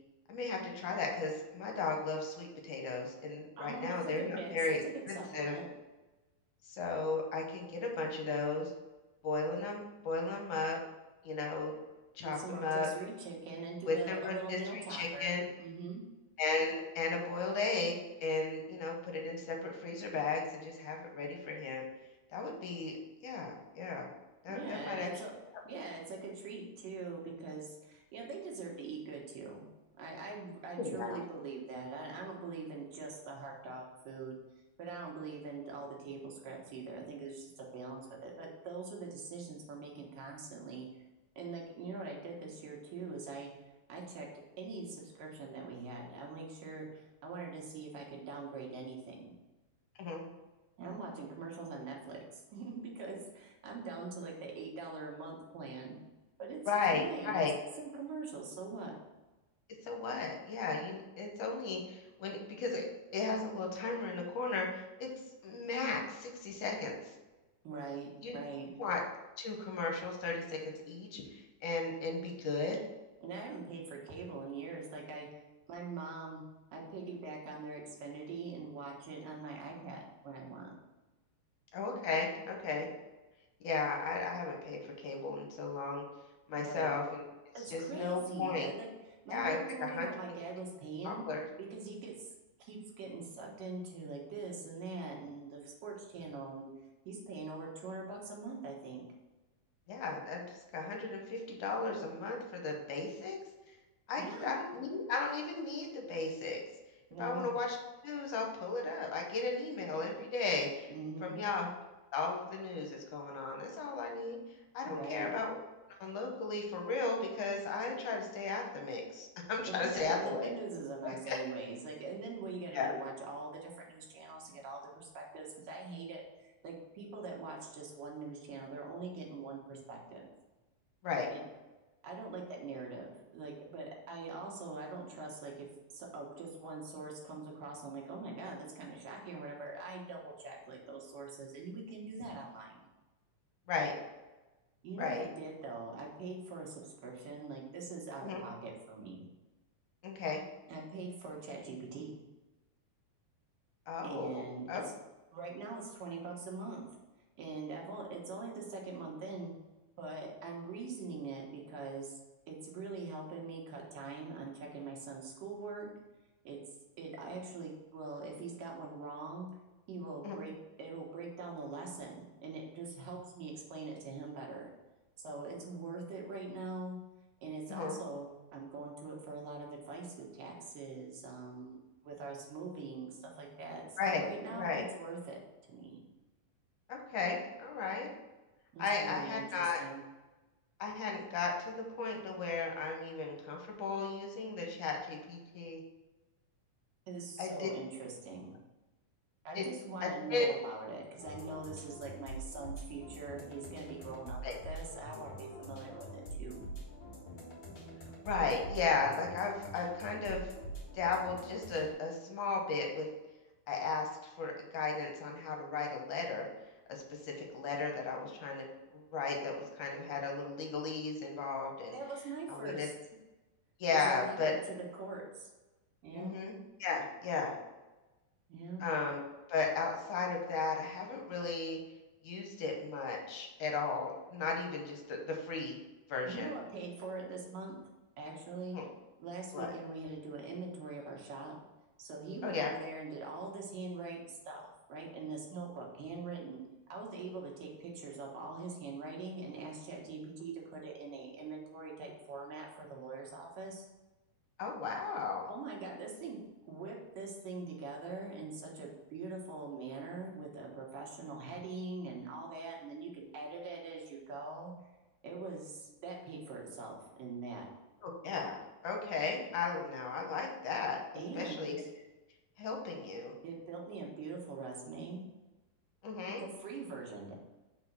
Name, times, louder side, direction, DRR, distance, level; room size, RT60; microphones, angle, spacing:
voice 1, 0.3-4.8 5.1-5.6 6.7-8.7 9.2-10.8 11.2-11.7 12.2-12.9 13.9-15.5 16.4-21.9 22.3-22.9 23.2-24.1 24.4-25.1 30.8-31.2 50.0-50.3 56.7-57.5 59.8-62.8 63.1-65.1 65.4-67.1 68.2-68.4 68.8-69.0 69.4-72.8 81.7-82.9 83.6-86.1 86.5-87.3 87.7-88.7 89.3-90.1 91.0-91.5 99.9-100.5 100.7-103.4 104.1-106.6 107.2-107.8 108.0-110.9 111.2-111.7 112.1-114.4 114.7-115.6 116.0-120.5 121.0-121.4 122.7-122.9 131.0-131.3 143.7-143.9 145.0-145.3 148.2-148.4 150.0-150.4 153.9-154.4 154.7-154.8 170.2-170.4 177.7-178.0 184.0-184.8 186.9-188.1 188.8-189.8 190.8-195.8 197.4-197.7 199.6-199.7 200.0-200.5 204.4-204.5 208.2-210.5 210.9-213.1 213.7-216.5 216.9-221.9 222.5-222.9 223.8-224.5 226.1-226.5 226.8-227.5 228.8-231.8 232.2-235.8 236.1-236.5 238.7-238.9 239.5-239.7 242.4-242.7 254.6-255.5 268.0-271.0 271.3-271.8 272.6-273.3 276.0-276.4, left 4 dB, 75° left, 1 dB, 2.4 m, -35 dB
voice 2, 3.6-5.7 12.2-16.0 24.5-25.3 25.6-29.7 30.0-34.4 34.8-40.9 41.4-43.5 43.9-44.3 44.6-49.3 50.8-56.0 56.4-57.4 57.8-59.0 67.6-68.7 73.2-75.4 75.7-76.4 76.7-80.8 86.6-86.9 87.5-88.9 89.3-91.2 91.6-92.3 92.6-96.7 97.1-99.1 104.1-104.5 107.1-107.5 110.9-111.4 114.8-115.3 119.7-130.2 131.3-131.4 132.0-135.7 135.9-142.9 144.8-149.2 150.7-152.2 154.0-154.7 155.3-156.8 157.4-159.5 160.0-162.2 162.5-165.9 166.4-166.6 167.0-169.5 169.9-174.7 175.2-177.0 177.4-185.4 185.7-186.0 188.7-190.0 197.1-198.6 199.4-206.7 221.9-222.9 223.9-225.5 226.0-226.3 228.5-228.9 236.2-237.8 238.2-238.8 239.2-241.5 242.0-246.6 246.9-253.9 255.5-256.4 256.7-264.7 265.2-267.6 271.2-271.7 273.4-275.2 276.4-277.4, right 4 dB, 85° right, -1 dB, 2.9 m, -43 dB
sound 1, 201.2-211.9, right 1 dB, 45° left, 2.3 m, -45 dB
5.9 x 3.9 x 5.9 m, 1.1 s
omnidirectional pair, 3.7 m